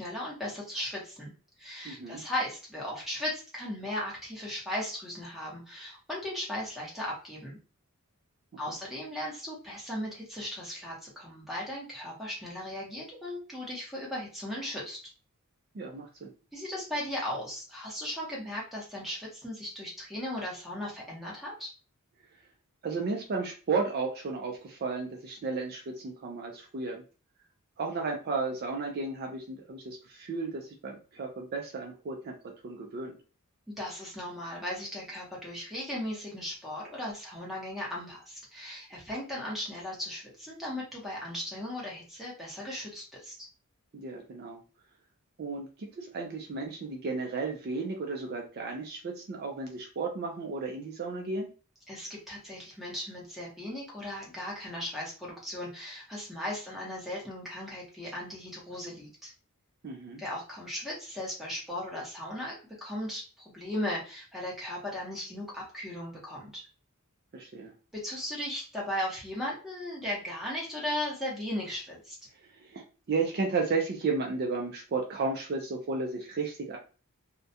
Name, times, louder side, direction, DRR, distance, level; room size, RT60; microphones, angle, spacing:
voice 1, 0.0-1.3 1.6-7.6 8.6-15.0 16.5-21.7 33.7-43.3 51.9-59.3 60.2-66.6 67.9-72.1, left 1 dB, ahead, -5 dB, 0.9 m, -37 dB
voice 2, 1.8-2.2 8.7-8.8 15.7-16.3 22.8-27.0 27.8-32.3 32.6-33.2 43.9-44.6 45.4-45.7 45.9-51.5 59.8-60.2 67.3-67.7 72.5-76.8, right 4 dB, 45° right, 1 dB, 0.4 m, -33 dB
2.3 x 2.1 x 2.6 m, 0.36 s
head